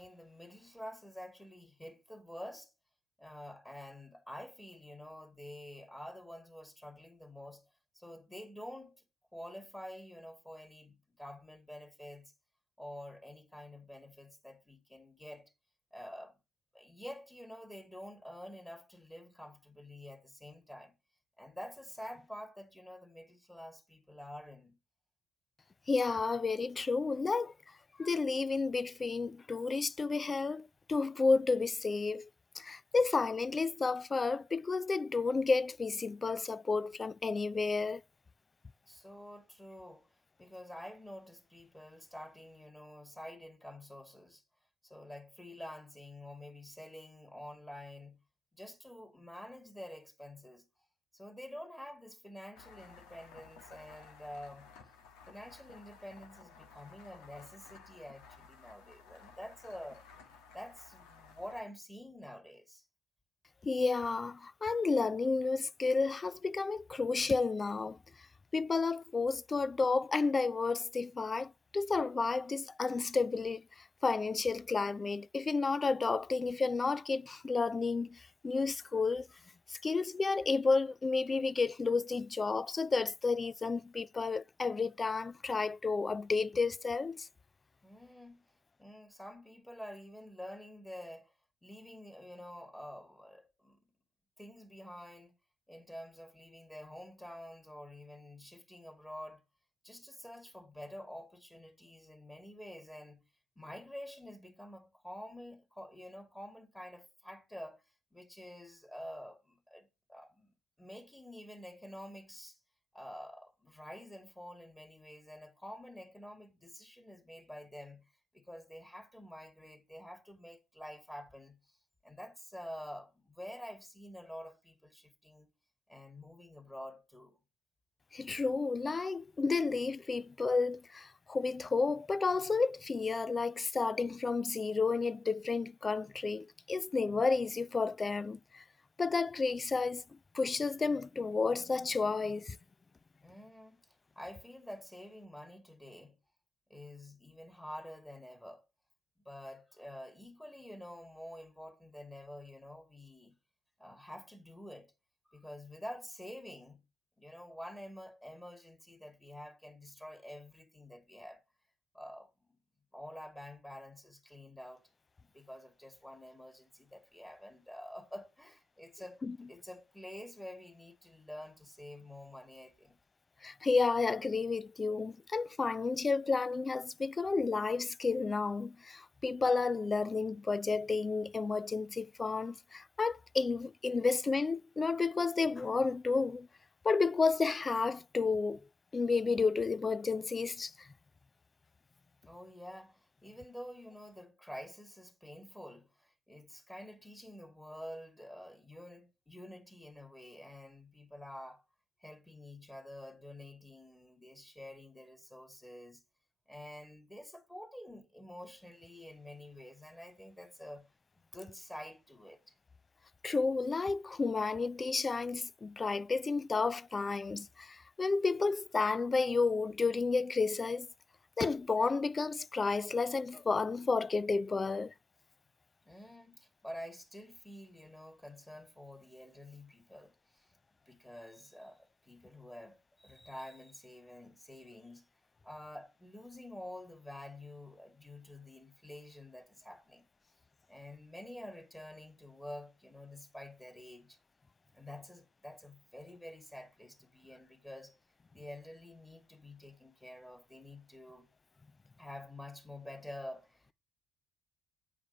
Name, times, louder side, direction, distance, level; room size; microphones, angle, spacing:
voice 1, 0.0-2.7 3.2-9.0 9.3-12.3 12.8-15.5 15.9-16.4 16.7-20.9 21.4-24.8 38.8-40.1 40.4-44.4 44.8-48.2 48.5-50.7 51.1-54.7 55.3-60.1 60.5-62.8 87.8-88.4 88.8-91.3 91.6-93.8 94.4-95.3 95.7-99.4 99.8-103.2 103.6-107.8 108.1-112.6 112.9-118.0 118.3-121.8 122.0-125.5 125.9-127.4 143.2-143.8 144.2-146.2 146.7-148.7 149.2-153.3 153.8-154.9 155.3-156.8 157.2-161.4 161.9-162.3 162.9-164.9 165.2-173.0 192.3-201.6 202.0-206.0 206.5-210.9 211.3-212.5 225.8-230.6 230.9-235.1 235.4-240.0 240.7-244.2 244.7-248.0 248.3-251.3 252.0-253.7, left 1 dB, 10° left, 2.5 m, -48 dB
voice 2, 25.9-27.5 28.0-32.3 32.5-38.0 63.6-68.0 68.5-73.6 74.0-79.3 79.7-87.3 128.1-138.6 139.0-140.0 140.3-142.6 169.2-169.4 173.4-186.5 186.8-188.7 188.9-190.9 213.2-220.9 221.4-224.9, left 4 dB, 30° left, 0.4 m, -31 dB
sound 1, 52.6-61.6, left 5 dB, 90° left, 1.5 m, -56 dB
8.6 x 5.0 x 5.4 m
supercardioid pair, 70°, 0 cm